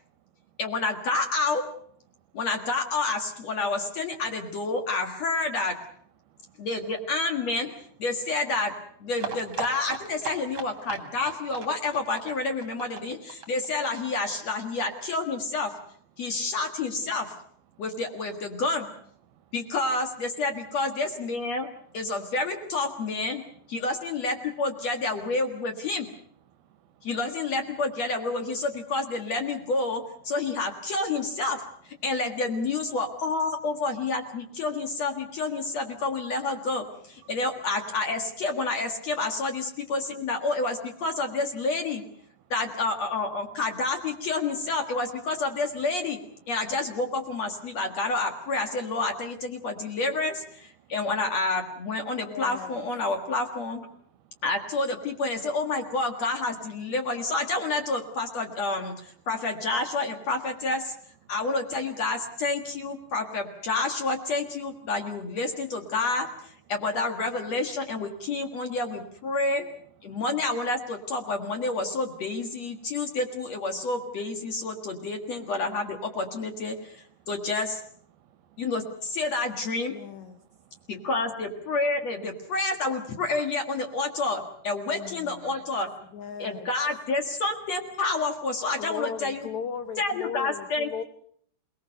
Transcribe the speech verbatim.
And when I got out, when I got out, I, when I was standing at the door, I heard that the, the armed men, they said that the, the guy, I think they said his name was Gaddafi or whatever, but I can't really remember the name. They said like he had, like he had killed himself. He shot himself with the, with the gun. Because they said because this man is a very tough man. He doesn't let people get their way with him. He doesn't let people get their way with him. So because they let me go, so he had killed himself. And like the news were all over. He had he killed himself. He killed himself because we let her go. And then I, I escaped. When I escaped, I saw these people saying that, oh, it was because of this lady that uh, uh, uh, Gaddafi killed himself. It was because of this lady. And I just woke up from my sleep. I got up, I prayed. I said, Lord, I thank you, thank you for deliverance. And when I, I went on the platform, on our platform, I told the people, and they said, oh my God, God has delivered you. So I just wanted to Pastor um, Prophet Joshua and Prophetess, I want to tell you guys, thank you, Prophet Joshua. Thank you that you listening to God about that revelation. And we came on here, we prayed. Monday, I wanted to talk, but Monday was so busy. Tuesday, too, it was so busy. So today, thank God I have the opportunity to just, you know, say that dream. Yes. Because the prayer, the, the prayers that we pray here on the altar, and waking the altar, yes. And God, there's something powerful. So I just glory, want to tell you, glory, tell you guys, thank you.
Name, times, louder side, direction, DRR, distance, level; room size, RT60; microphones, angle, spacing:
voice 1, 0.6-1.6 2.3-5.7 6.6-7.7 8.0-8.7 9.0-15.7 16.2-17.3 17.8-18.9 19.5-21.7 21.9-23.4 23.7-26.1 27.0-39.6 39.9-42.0 42.5-46.2 46.5-53.9 54.4-60.9 61.3-69.6 70.0-77.8 78.6-80.0 80.9-85.9 86.4-89.5 90.0-91.0, left 3 dB, 50° left, 6 dB, 2.2 m, -29 dB
sound 1, 9.1-14.7 15.0-15.1 15.3-15.4 15.7-15.8, right 6 dB, 35° right, 2.8 m, -38 dB
voice 2, 18.2-18.6 19.3-19.5 26.5-27.0 37.2-37.3 42.3-42.5 47.7-47.8 49.6-49.9 50.8-51.0 53.9-54.4 61.2-61.3 63.0-63.1 68.3-68.8 70.1-70.2 72.8-73.1 74.7-74.8 77.2-77.3 78.1-78.7 80.3-80.8 85.4-85.7, right 11 dB, 70° right, 11 dB, 2.8 m, -60 dB
voice 3, 52.3-52.9 79.9-80.4 84.8-85.6 86.1-86.7 88.8-91.0, left 7 dB, 85° left, 8 dB, 1.6 m, -37 dB
27.5 x 19.5 x 6.6 m, 0.63 s
omnidirectional pair, 5.1 m